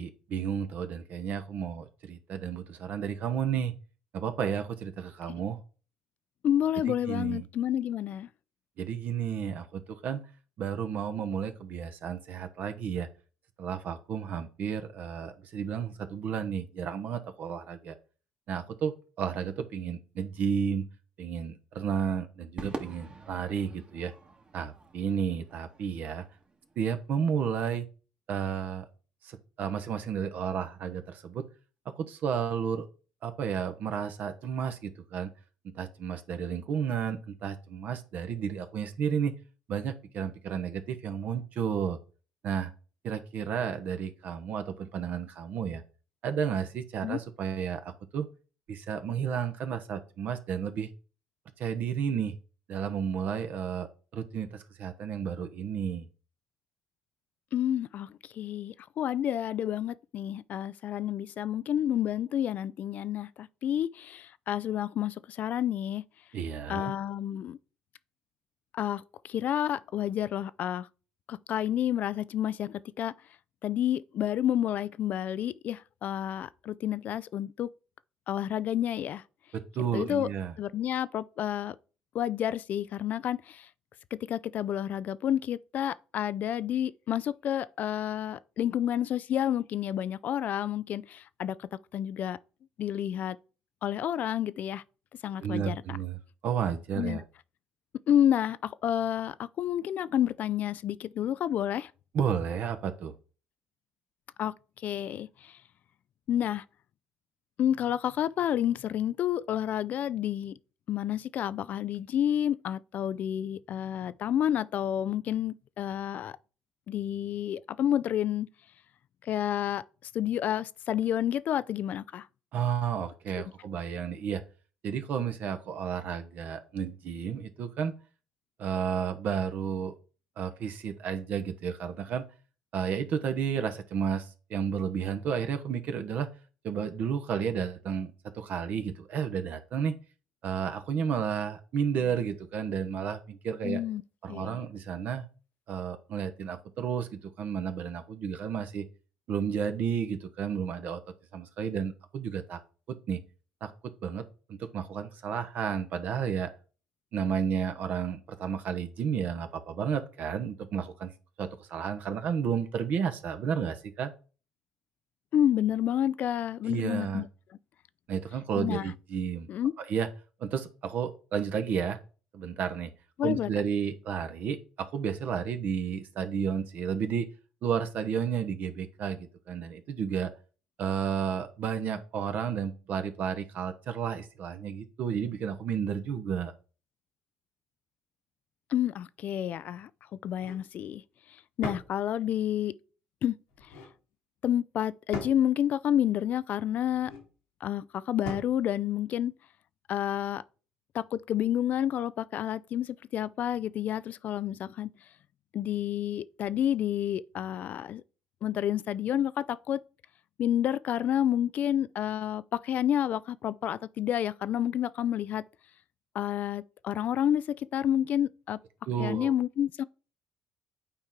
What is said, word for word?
bingung tuh dan kayaknya aku mau cerita dan butuh saran dari kamu nih. Nggak apa-apa ya aku cerita ke kamu? Oke. Mmm, boleh Jadi boleh gini banget. Gimana gimana? jadi gini, aku tuh kan baru mau memulai kebiasaan sehat lagi ya, setelah vakum hampir, eee, bisa dibilang satu bulan nih, jarang banget aku olahraga. Nah, aku tuh olahraga tuh pengen nge-gym, pengen renang, dan juga pengen lari gitu ya. Tapi nih, tapi ya, setiap memulai, eee, set eee, masing-masing dari olahraga tersebut, aku tuh selalu, apa ya, merasa cemas gitu kan. Entah cemas dari lingkungan, entah cemas dari diri akunya sendiri nih, banyak pikiran-pikiran negatif yang muncul. Nah, kira-kira dari kamu ataupun pandangan kamu ya, ada nggak sih cara Mhm. supaya aku tuh bisa menghilangkan rasa cemas dan lebih percaya diri nih dalam memulai, eee, rutinitas kesehatan yang baru ini? Mmm, oke. Aku ada ada banget nih, eee, saran yang bisa mungkin membantu ya nantinya. Nah tapi, eee, sebelum aku masuk ke saran nih, Iya? mmm, aku kira wajar loh, eee, Kakak ini merasa cemas ya ketika tadi baru memulai kembali ya, eee, rutinitas untuk olahraganya ya, gitu. Betul, Itu iya. sebenarnya prop eee, wajar sih karena kan ketika kita berolahraga pun kita ada di masuk ke, eee, lingkungan sosial mungkin ya, banyak orang, mungkin ada ketakutan juga dilihat oleh orang gitu ya, itu sangat Bener wajar, Kak. bener. Oh, wajar Nah ya? mhm, nah aku eee, aku mungkin akan bertanya sedikit dulu Kak, boleh? Boleh, apa tuh? Oke. Nah, mmm, kalau Kakak paling sering tuh olahraga di mana sih, Kak? Apakah di gym atau di, eee, taman atau mungkin, eee, di apa, muterin kayak studio eee, stadion gitu atau gimana, Kak? Oh, oke, aku Seringnya? kebayang nih, iya. Jadi kalau misalnya aku olahraga nge-gym itu kan, eee, baru, eee, visit aja gitu ya, karena kan, eee, ya itu tadi rasa cemas yang berlebihan tuh akhirnya aku mikir, "Udahlah coba dulu kali ya datang satu kali," gitu. Eh, udah dateng nih, eee, akunya malah minder gitu kan dan malah mikir kayak Mmm, orang-orang oke. di sana, eee, ngeliatin aku terus gitu kan, mana badan aku juga kan masih belum jadi gitu kan, belum ada ototnya sama sekali dan aku juga takut nih, takut banget untuk melakukan kesalahan. Padahal ya namanya orang pertama kali gym ya nggak apa-apa banget kan untuk melakukan suatu kesalahan karena kan belum terbiasa, bener nggak sih, Kak? Mmm, bener banget, Kak, bener banget Iya. bener banget. Nah itu kan kalau Nah dari gym. mhm, Apa iya, terus aku lanjut lagi ya, sebentar nih. Kalau boleh boleh, misalnya Kak. dari lari, aku biasanya lari di stadion sih, lebih di luar stadionnya, di G B K gitu kan, dan itu juga, eee, banyak orang dan pelari-pelari culture lah istilahnya gitu, jadi bikin aku minder juga. Mmm, oke ya, ah, aku kebayang sih. Nah, kalau di tempat, eee, gym mungkin Kakak mindernya karena, eee, Kakak baru dan mungkin, eee, takut kebingungan kalau pakai alat gym seperti apa gitu ya. Terus kalau misalkan di tadi di, eee, muterin stadion Kakak takut minder karena mungkin, eee, pakaiannya apakah proper atau tidak ya, karena mungkin Kakak melihat, eee, orang-orang di sekitar mungkin, eee, pakaiannya Betul. mungkin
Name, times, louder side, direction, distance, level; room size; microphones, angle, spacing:
voice 1, 0.0-3.7 4.1-5.6 6.9-7.5 8.8-10.3 10.6-13.1 13.6-17.9 18.5-20.9 21.2-24.1 24.5-26.2 26.8-27.9 28.3-28.8 29.2-31.4 31.9-32.9 33.2-35.3 35.6-39.3 39.7-42.0 42.4-42.7 43.0-45.8 46.2-48.3 48.7-50.9 51.6-52.3 52.7-53.9 54.1-56.1 66.3-66.9 79.5-80.5 95.4-97.2 102.1-103.1 122.5-124.4 124.8-128.0 128.6-130.0 130.4-132.3 132.7-136.3 136.6-140.0 140.4-143.8 144.2-145.3 145.7-148.9 149.3-151.0 151.3-152.6 152.9-153.2 153.6-156.5 157.1-161.1 161.4-164.1 166.7-167.2 168.1-169.5 169.8-170.1 170.4-172.0 172.3-172.9 173.2-177.3 177.6-180.3 180.8-186.5 218.9-219.3, right 7 dB, 60° right, 1.0 m, -32 dB
voice 2, 6.4-8.3 47.0-47.2 57.5-66.0 66.7-67.6 68.7-70.9 71.3-73.1 73.6-77.7 78.3-79.2 79.9-80.3 80.6-81.8 82.1-83.7 84.1-92.4 92.8-93.4 93.8-94.8 95.2-96.0 97.0-97.2 98.1-101.9 104.4-104.5 104.8-105.6 106.3-106.6 107.6-110.5 110.9-116.3 116.9-118.5 119.2-119.8 120.1-122.3 143.6-144.0 144.3-144.6 165.3-167.3 168.6-168.9 169.5-169.7 173.2-173.5 188.7-189.9 190.2-191.0 191.6-192.7 193.2-193.4 194.4-197.1 197.6-199.3 199.9-200.4 200.9-204.9 205.5-208.0 208.4-209.8 210.4-215.4 216.1-218.6 219.0-219.8, left 10 dB, 55° left, 0.3 m, -29 dB
Crowd / Fireworks, 22.6-27.1, right 3 dB, 35° right, 1.4 m, -45 dB
sound 1, 190.3-190.7 191.6-192.0 193.5-193.9 195.1-195.5 196.9-197.3 198.2-198.6, left 2 dB, 90° left, 1.6 m, -39 dB
8.9 x 4.4 x 3.7 m
hypercardioid pair, 55°, 3 cm